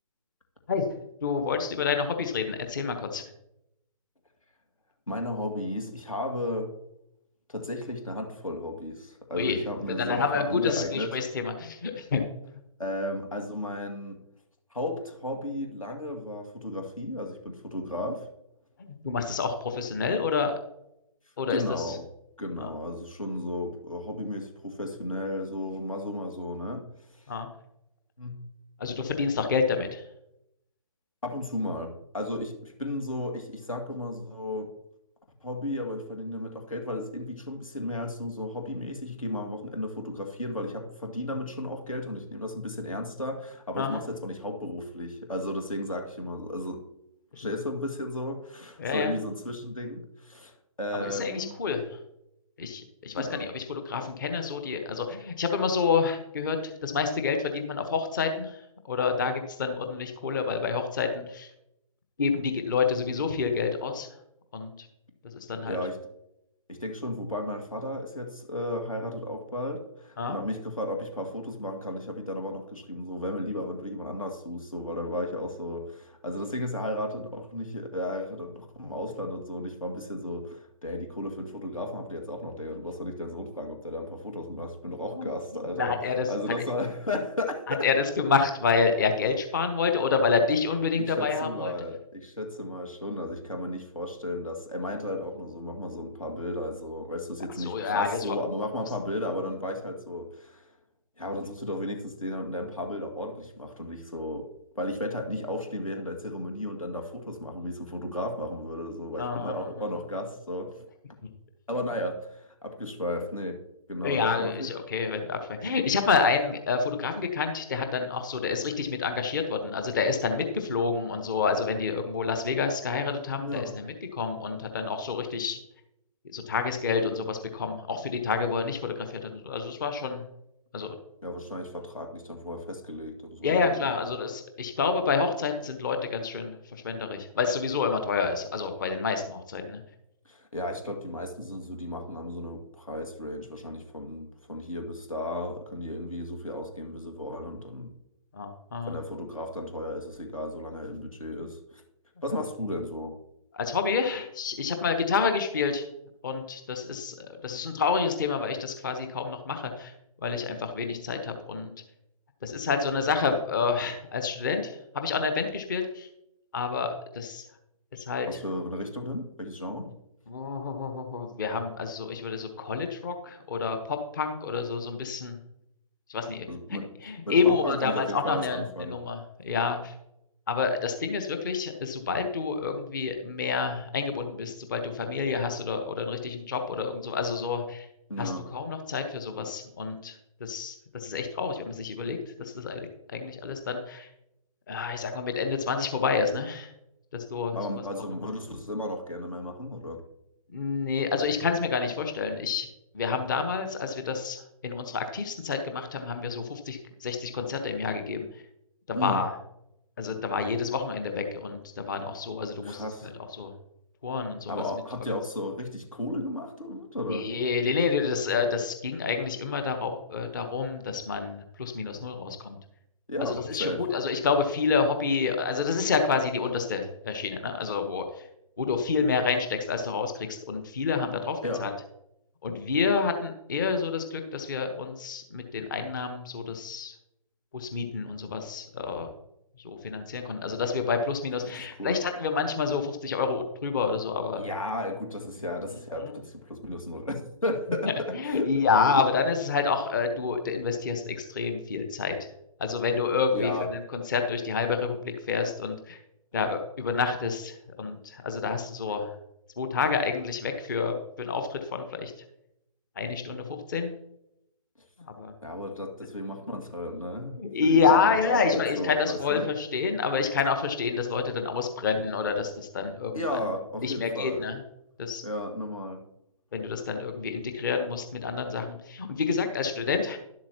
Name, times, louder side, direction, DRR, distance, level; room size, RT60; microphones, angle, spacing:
voice 1, 0.7-3.2 9.3-9.6 10.0-12.2 18.8-20.6 21.4-22.0 22.6-22.7 27.3-27.5 28.8-30.0 43.8-44.0 48.8-49.1 50.9-52.0 52.6-58.6 58.9-61.5 62.2-64.1 64.5-64.9 65.3-65.8 70.2-70.4 85.2-86.3 87.7-91.7 97.6-98.4 109.2-109.6 114.0-125.6 126.3-130.2 130.7-130.9 133.4-136.6 136.8-139.8 148.3-148.9 153.6-155.9 156.2-159.9 160.2-161.7 162.4-166.1 166.5-167.4 167.9-168.3 170.3-175.4 176.1-176.4 176.7-179.9 180.5-187.9 188.2-194.1 194.7-196.7 197.1-197.6 200.5-202.7 202.9-208.3 208.9-209.3 210.0-213.1 213.4-213.5 214.0-214.5 217.0-222.6 223.2-228.3 228.6-231.7 232.4-236.9 237.5-239.1 239.6-244.5 246.0-246.1 248.1-252.2 252.6-256.0 256.3-259.1 259.6-262.1 263.0-263.9 265.1-265.3 267.4-273.4 273.8-274.6 275.0-275.2 276.5-280.2, left 5 dB, 35° left, 6 dB, 1.2 m, -28 dB
voice 2, 5.1-6.7 7.5-11.2 12.8-14.2 14.7-18.3 21.5-22.0 22.4-26.9 27.1-27.2 28.2-28.4 31.2-34.7 35.4-46.8 47.4-51.6 53.2-53.4 65.6-66.0 66.7-87.9 91.0-100.7 101.2-104.5 104.8-110.8 111.7-113.6 113.9-114.7 123.4-123.8 131.2-133.7 140.3-147.9 148.8-151.8 152.2-153.1 168.3-169.9 176.5-176.9 177.3-179.0 188.1-188.5 197.5-200.0 208.9-209.2 212.6-213.1 214.5-217.3 223.1-223.8 231.4-231.6 241.4-242.0 244.3-248.5 253.3-253.7 265.4-267.4 267.6-269.5 273.1-274.4 275.2-276.1, left 1 dB, 70° left, 3 dB, 2.1 m, -34 dB
12.0 x 12.0 x 3.0 m, 0.79 s
figure-of-eight pair, 145°, 18 cm